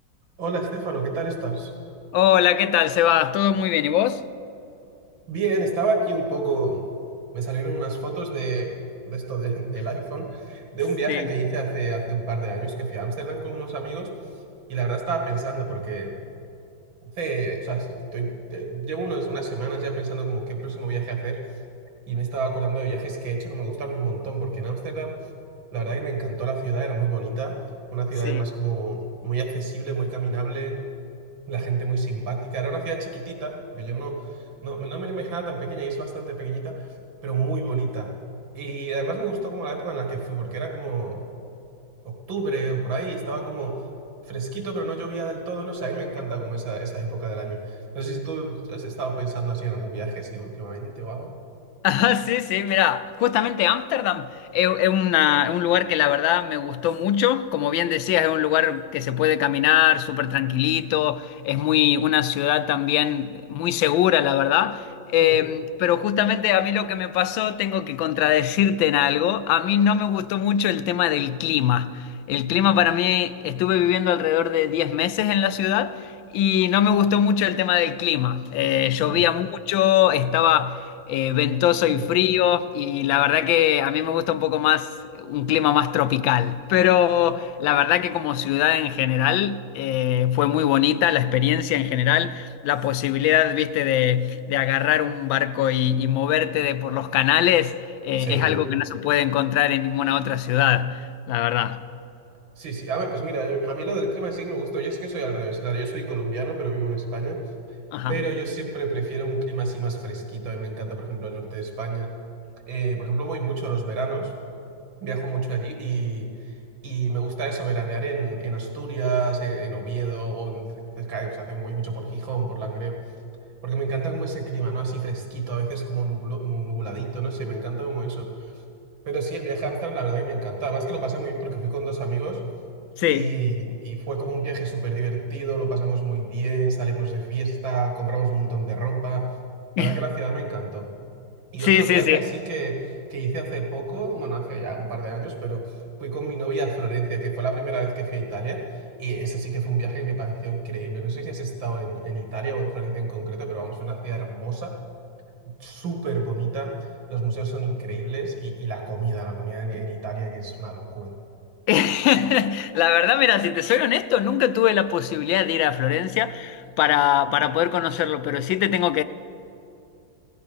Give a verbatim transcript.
Hola Estefano, ¿qué tal estás? Hola, ¿qué tal, Sebas? ¿Todo muy bien? ¿Y vos? Bien, estaba aquí un poco, me salieron unas fotos de, de esto de- del iPhone, de un viaje que Sí. hice hace, hace un par de años, que fui a Ámsterdam con unos amigos y la verdad estaba pensando porque hace, o sea, estoy- eh, llevo unos- unas semanas ya pensando como qué próximo viaje hacer y me estaba acordando de viajes que he hecho que me gustan un montón, porque en Ámsterdam la verdad que me encantó la ciudad, era muy bonita, una ciudad además Sí. como muy accesible, muy caminable, la gente muy simpática. Era una ciudad chiquitita, porque yo no, no, no me lo imaginaba tan pequeña y es bastante pequeñita, pero muy bonita. Y además me gustó como la época en la que fui, porque era como octubre o por ahí, estaba como fresquito, pero no llovía del todo. No sé, a mí me encanta como esa, esa época del año. No sé si tú has estado pensando así en algún viaje así últimamente o algo. Ah, sí, sí, mira, justamente Ámsterdam es, es una- un lugar que la verdad me gustó mucho. Como bien decías, es un lugar que se puede caminar súper tranquilito, es muy, una ciudad también muy segura, la verdad. Ujú. Eh, pero justamente a mí lo que me pasó, tengo que contradecirte en algo. A mí no me gustó mucho el tema del clima. El clima para mí, estuve viviendo alrededor de diez meses en la ciudad y no me gustó mucho el tema del clima. Eh, llovía Vale. mucho, estaba eh, ventoso y frío y la verdad que a mí me gusta un poco más un clima más tropical. Pero la verdad que como ciudad en general eh, fue muy bonita la experiencia en general, la posibilidad, viste, de, de agarrar un barco y, y moverte de por los canales eh, es algo que no se Sí. puede encontrar en ninguna otra ciudad, la verdad. Sí, sí, a ver, pues mira, yo- a mí lo del clima sí que me gustó. Yo es que soy al revés, claro, yo soy colombiano, pero vivo en España. Pero Ajá. yo siempre prefiero un clima así más fresquito. A mí me encanta, por ejemplo, el norte de España. Eh, por ejemplo, voy mucho a los veranos, viajo mucho allí y, y me gusta eso, veranear en, en Asturias, en, en Oviedo, o en, cerca, o sea, que voy mucho por Gijón, por Langreo, porque me encanta como ese clima, ¿no? Así fresquito, a veces como nublo- nubladito, no sé, me encanta como eso. Pero sí, el viaje a Amsterdam, la verdad que me encanta. Además que lo pasé muy bien porque fui con dos amigos Sí. y, y fue como un viaje súper divertido, lo pasamos muy bien, salimos de fiesta, compramos un montón de ropa. La verdad que la ciudad me encantó. Y Sí, otro sí, viaje así sí. que, que hice hace poco, bueno, hace ya un par de años, pero fui con mi novia a Florencia, que fue la primera vez que fui a Italia. Y ese sí que fue un viaje que me pareció increíble. No sé si has estado en, en Italia o en Florencia en concreto, pero vamos, fue una ciudad hermosa, súper bonita. Los museos son increíbles y, y la comida, la comida en, en Italia, que es una locura. La verdad, mira, si te soy honesto, nunca tuve la posibilidad de ir a Florencia para, para poder conocerlo, pero sí te tengo que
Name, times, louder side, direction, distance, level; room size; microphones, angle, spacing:
voice 1, 0.4-1.7 5.3-6.8 7.3-8.7 9.1-14.1 14.7-16.2 17.1-21.4 22.1-25.1 25.7-27.6 27.9-30.8 31.5-36.9 37.2-38.1 38.5-41.2 42.0-43.8 44.3-51.3 65.2-65.4 79.0-79.3 81.9-82.0 98.2-98.7 102.6-107.4 107.7-107.8 108.1-112.1 112.7-114.3 115.0-116.5 116.8-123.0 123.6-128.5 129.0-132.4 133.1-139.3 139.8-140.9 141.5-148.6 149.0-154.8 155.6-161.1, right 4 dB, 85° right, 2.7 m, -28 dB
voice 2, 2.1-4.2 11.1-11.2 28.2-28.4 51.8-101.8 107.9-108.2 133.0-133.4 139.8-140.0 141.6-142.2 161.7-169.0, left 11 dB, 85° left, 1.3 m, -21 dB
17.0 x 15.5 x 5.2 m
omnidirectional pair, 2.1 m